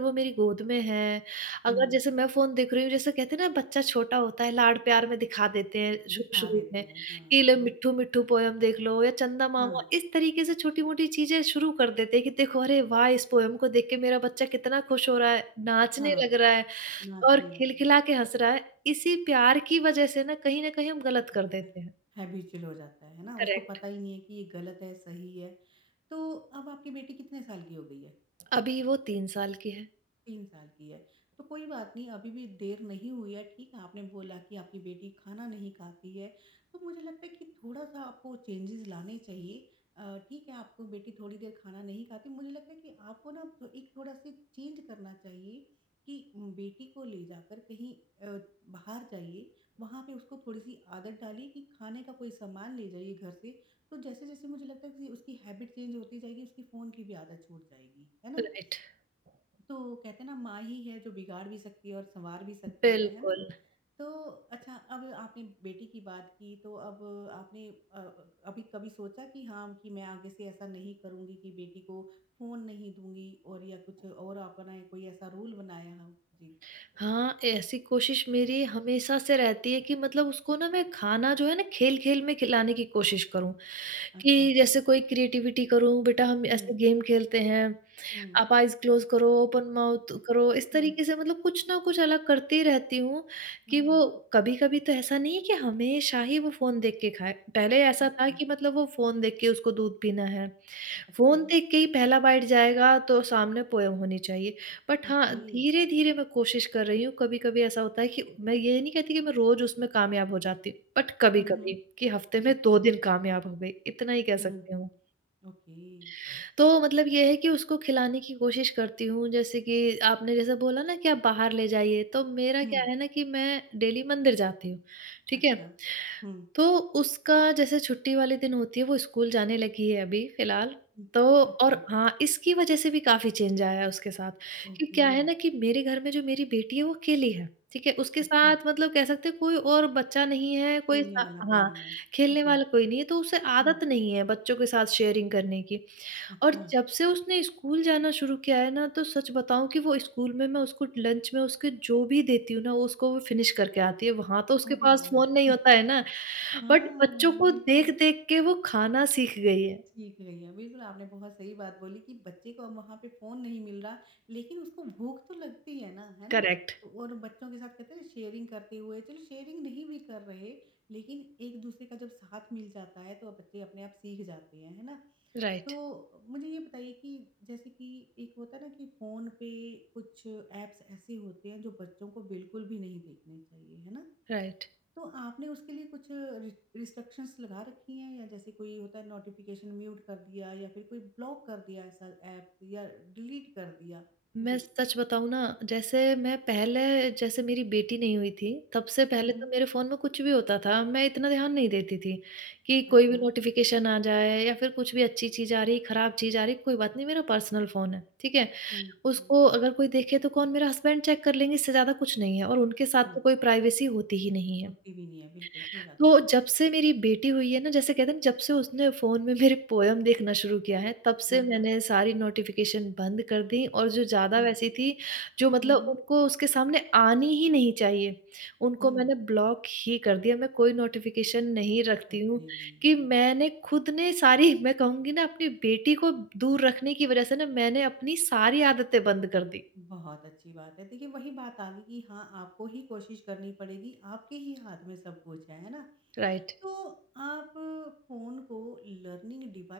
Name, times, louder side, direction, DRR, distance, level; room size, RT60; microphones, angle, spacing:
voice 1, 0.0-21.9 23.5-23.6 28.5-29.9 58.4-58.5 62.8-63.5 76.6-114.4 114.7-114.9 116.1-126.2 126.6-130.8 131.1-159.8 166.3-166.6 175.3-175.6 184.3-184.5 194.3-214.7 215.5-239.6 246.2-246.4, right 4 dB, 45° right, 19 dB, 0.6 m, -26 dB
voice 2, 1.7-2.0 6.1-7.7 9.6-9.8 16.0-16.3 17.0-17.6 21.6-21.7 22.1-28.1 30.3-31.2 31.5-37.3 37.6-39.6 40.0-45.6 46.1-49.5 49.8-53.5 53.9-58.4 59.7-63.3 64.0-76.5 84.1-84.5 86.5-86.7 88.1-88.4 90.1-90.2 90.7-90.9 93.7-94.1 98.0-98.4 101.3-101.5 105.0-105.6 111.4-111.7 112.7-112.9 114.4-114.9 115.4-116.1 122.6-122.9 125.3-125.7 126.2-126.5 130.9-131.1 131.4-131.8 134.6-135.3 138.4-138.6 140.9-141.9 142.4-142.6 143.6-143.8 146.3-146.7 154.6-155.6 156.6-157.9 160.0-166.4 166.8-170.6 170.9-175.0 175.3-184.0 185.0-194.0 194.4-194.6 199.2-199.5 203.1-203.3 208.7-209.3 213.0-213.2 214.6-216.0 221.3-221.7 224.3-224.5 225.6-226.0 228.8-229.1 232.1-232.9 239.8-245.8 246.3-249.7, right 1 dB, 25° right, 8 dB, 1.6 m, -44 dB
14.5 x 10.5 x 5.1 m, 0.42 s
head